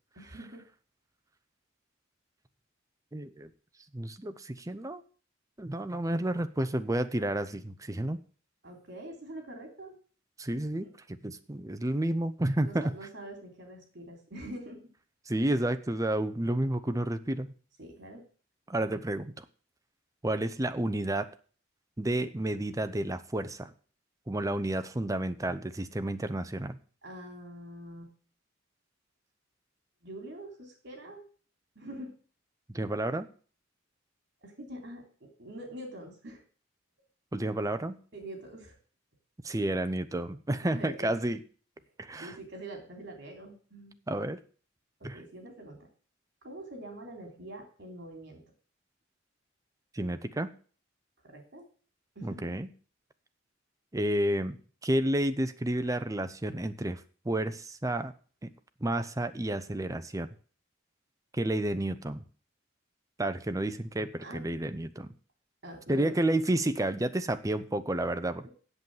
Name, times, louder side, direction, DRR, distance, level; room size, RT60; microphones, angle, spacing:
voice 1, 0.2-0.6 8.6-9.9 10.8-10.9 12.6-14.8 17.8-18.3 27.0-28.1 30.0-31.2 31.8-32.2 34.4-36.4 38.1-38.8 40.6-41.2 42.2-43.9 45.0-45.8 46.4-48.4 51.2-51.6 52.2-52.6 64.2-64.4 65.6-66.1, right 1 dB, 60° right, 3 dB, 3.4 m, -44 dB
voice 2, 3.1-3.5 3.9-5.0 5.6-8.2 10.4-10.9 11.2-12.9 15.3-17.5 18.7-19.4 20.2-21.3 22.0-23.7 24.3-26.8 32.7-33.3 37.3-38.0 39.4-41.4 42.0-42.3 44.1-44.4 45.0-45.2 49.9-50.5 52.2-52.7 53.9-54.6 54.8-58.1 58.4-58.5 58.8-60.3 61.3-62.2 63.2-65.1 65.9-68.5, right 1 dB, 15° right, 11 dB, 0.6 m, -30 dB
8.2 x 7.1 x 7.8 m, 0.41 s
head